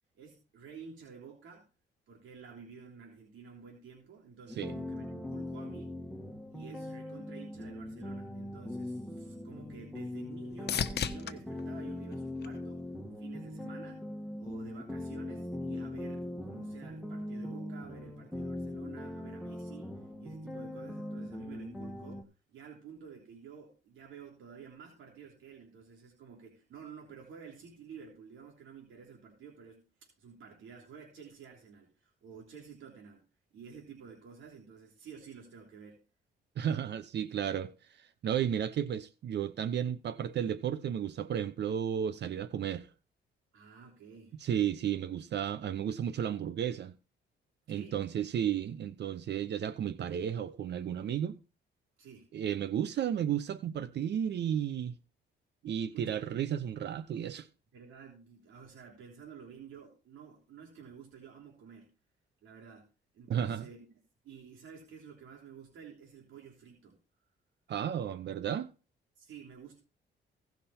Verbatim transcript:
Es re hincha de Boca, porque él ha vivido en Argentina un buen tiempo, entonces sí. como que me inculcó a mí, y es re contra hincha del Barcelona. Entonces, como que desde niño yo me despertaba y yo me iba a su cuarto, fines de semana o de vacaciones, y a ver, como sea, el partido de Boca, a ver el partido de Barcelona, a ver a Messi, y ese tipo de cosas. Entonces a mí me lo inculcó, ya al punto de que yo ya veo todavía más partidos que él. Entonces es como que, no, no, no, pero juega el City-Liverpool, digamos que no me interesa el partido, pero es, es un partidazo, juega Chelsea-Arsenal o Chelsea-Tottenham y ese tipo de cosas, entonces sí o sí los tengo que ver. Sí, claro. No, y mira que pues yo también, aparte del deporte, me gusta, por ejemplo, salir a comer. Ah, ok. Sí, sí, me gusta, a mí me gusta mucho la hamburguesa. Sí, Entonces, sí, entonces, ya sea con mi pareja o con algún amigo, sí. eh, me gusta, me gusta compartir y, y Pucha, tirar risas un rato y eso. verdad, o sea, pensándolo bien, yo no, no es que me guste, yo amo comer, la verdad. Entonces, y ¿sabes qué es lo que más me gusta? El- es el pollo frito. Ah, ¿verdad? Sí, me gusta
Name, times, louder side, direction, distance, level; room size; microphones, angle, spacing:
voice 1, 0.1-1.6 2.1-6.0 6.5-12.8 13.2-14.0 14.4-19.9 20.2-33.3 33.5-36.0 43.5-44.4 47.7-48.0 52.0-52.3 55.9-56.2 57.7-61.9 62.4-62.9 63.1-63.9 64.2-67.0 69.1-69.8, right 6 dB, 75° right, 3.4 m, -51 dB
sound 1, 4.5-22.2, left 1 dB, ahead, 1.7 m, -41 dB
sound 2, 8.9-13.2 13.7-14.3 22.1-22.2, left 8 dB, 55° left, 1.1 m, -40 dB
voice 2, 36.6-37.7 38.0-42.9 44.4-46.9 47.7-51.4 52.3-55.0 55.6-57.5 63.3-63.7 67.7-68.7, right 9 dB, 60° right, 0.8 m, -33 dB
17.0 x 5.9 x 4.3 m
cardioid pair, 90°, 20 cm